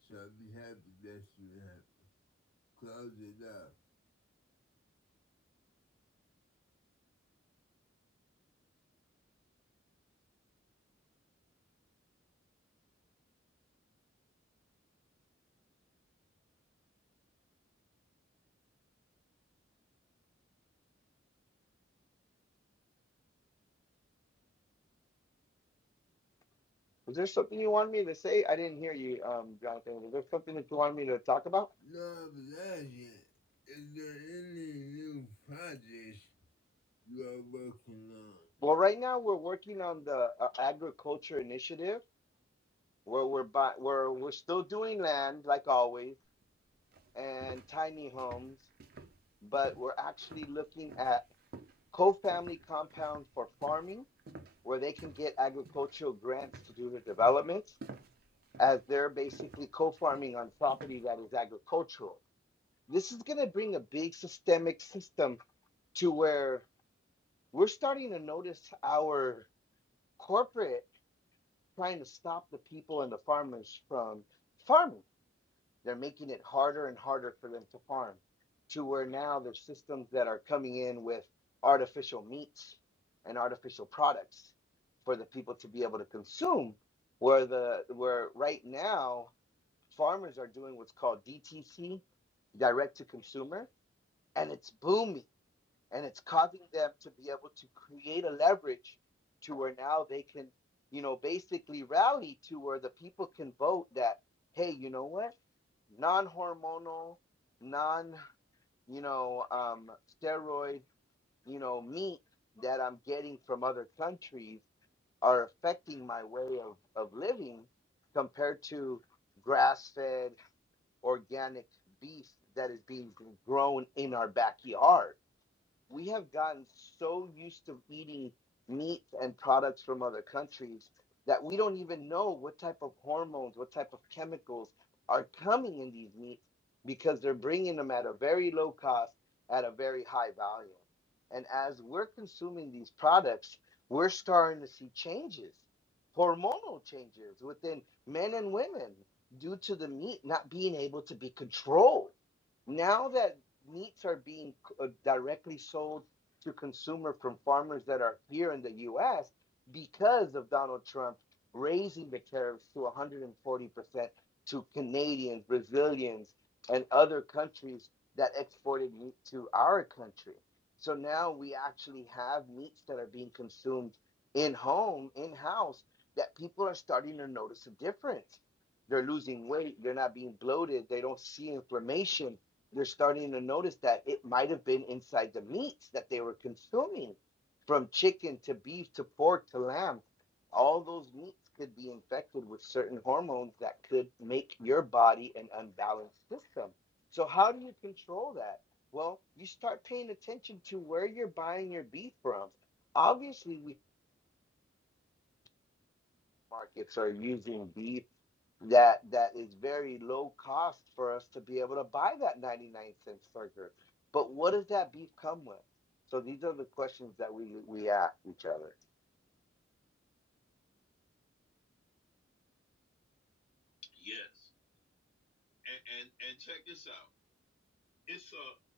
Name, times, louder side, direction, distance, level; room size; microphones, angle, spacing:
voice 1, 0.0-1.8 2.8-3.7 31.8-33.3 33.7-36.3 37.0-38.5, left 3 dB, 50° left, 0.7 m, -47 dB
voice 2, 27.1-31.7 38.6-42.0 43.1-46.1 47.2-48.6 49.4-51.2 51.9-54.0 54.6-56.5 56.8-57.6 58.6-62.2 62.9-65.4 65.9-66.6 67.5-69.4 70.3-70.8 71.8-72.4 72.7-74.2 74.7-75.0 75.8-77.6 77.9-78.1 78.7-81.2 81.6-82.7 83.3-84.4 85.1-86.7 87.2-89.3 90.0-92.0 92.5-93.7 94.4-95.2 95.9-98.8 99.4-100.5 100.9-104.1 104.6-105.3 105.9-107.1 107.6-108.3 108.9-110.0 110.2-110.8 111.5-112.2 112.6-114.6 115.2-117.6 118.1-119.0 119.5-120.3 121.0-121.6 122.0-122.2 122.6-125.1 125.9-128.3 128.7-130.8 131.3-133.9 134.1-134.7 135.1-136.4 136.8-139.1 139.5-140.8 141.3-143.6 143.9-145.5 146.2-147.8 148.1-148.9 149.4-152.1 152.7-153.4 153.7-156.0 156.6-159.2 159.7-161.1 161.5-163.7 163.9-164.1 164.5-166.2 166.6-167.8 168.2-170.1 170.8-173.9 174.3-175.8 176.2-178.2 178.9-182.4 182.7-187.1 187.7-190.0 190.5-191.3 191.6-196.7 197.1-198.6 198.9-202.5 202.9-203.7 206.5-208.0 208.6-213.7 214.1-215.6 216.1-218.7, left 3 dB, 20° left, 0.4 m, -33 dB
sound 1, 46.4-46.5 46.9-55.4 55.7-56.0 56.4-61.1, right 3 dB, 55° right, 0.6 m, -52 dB
voice 3, 223.9-224.5 225.6-227.1 228.1-228.6, left 3 dB, 35° left, 1.7 m, -46 dB
3.5 x 2.2 x 3.6 m
head